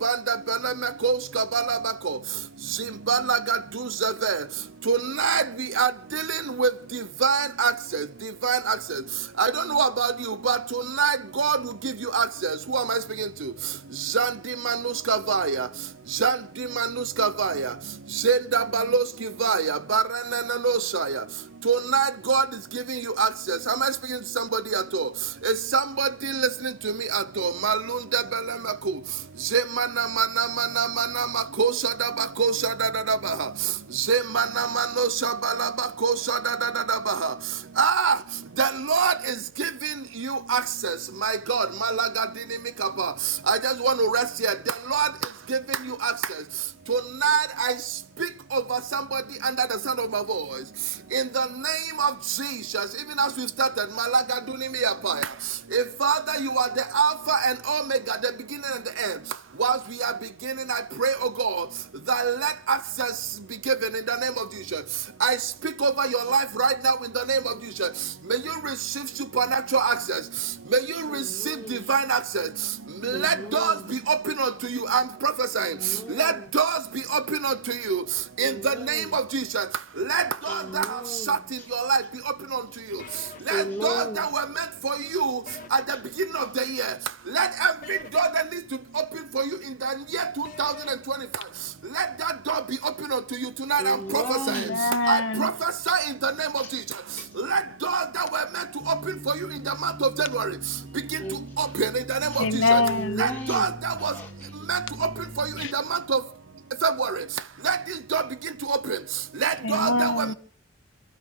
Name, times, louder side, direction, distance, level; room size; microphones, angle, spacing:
voice 1, 0.0-0.7 1.0-1.8 3.1-3.6 4.0-4.4 4.9-5.4 5.8-5.9 6.6-6.7 7.2-7.7 8.4-8.8 9.4-10.1 10.5-11.6 12.1-12.3 12.7-13.0 14.1-14.3 14.7-14.8 15.1-15.6 16.2-16.4 16.8-16.9 17.2-17.7 18.2-19.0 19.4-20.0 20.3-21.0 21.7-22.4 23.2-23.3 23.7-23.9 24.5-25.0 25.4-26.1 27.1-27.8 28.1-28.2 29.5-32.5 32.8-33.2 34.1-37.1 37.8-38.1 38.6-39.1 40.5-40.6 41.2-42.2 43.0-43.1 43.5-44.5 44.9-45.1 46.0-46.1 46.9-47.7 48.9-49.2 50.0-50.2 51.1-52.1 53.2-53.3 53.6-53.7 54.0-54.2 54.8-55.1 55.7-56.2 56.6-56.7 57.0-57.8 59.6-59.8 60.0-60.1 60.7-61.1 62.1-62.8 64.1-64.3 65.2-65.4 65.8-66.9 67.3-67.4 67.8-67.9 69.4-69.9 71.9-72.2 73.0-73.7 74.1-74.5 74.9-75.0 75.6-75.7 76.2-76.7 77.4-77.5 77.9-78.0 78.4-79.2 79.5-79.6 80.1-80.2 80.8-80.9 81.3-81.4 81.9-82.0 83.5-84.3 85.2-85.3 85.7-85.8 86.6-86.7 87.4-87.7 88.2-88.3 90.6-90.7 92.0-92.1 92.5-92.6 93.1-93.2 93.7-94.2 95.1-95.5 95.9-96.5 97.5-97.6 97.9-98.0 98.3-98.4 99.8-99.9 100.2-100.3 101.6-101.9 102.4-102.5 103.2-103.7 104.0-104.1 104.7-104.8 105.7-105.8 106.1-106.2 106.8-106.9 107.7-107.8 108.1-108.2 108.7-108.8 109.4-109.9 110.2-110.3, right 5 dB, 85° right, 0.9 m, -23 dB
voice 2, 71.1-71.9 73.1-73.9 75.6-76.5 78.4-79.2 80.4-81.7 83.4-84.3 93.8-94.8 96.6-96.7 97.2-97.3 98.7-98.8 101.2-101.7 102.3-102.5 102.8-104.7, equal, 10° left, 3.8 m, -36 dB
sound 1, 83.0-83.4 85.4-85.8 87.8-88.3 90.4-90.9, left 5 dB, 40° left, 1.4 m, -42 dB
voice 3, 94.5-95.5 102.4-103.3 105.6-105.7 109.6-110.3, left 2 dB, 80° left, 1.5 m, -24 dB
sound 2, 98.8-105.7, right 1 dB, 25° right, 1.5 m, -42 dB
28.0 x 12.5 x 3.9 m
head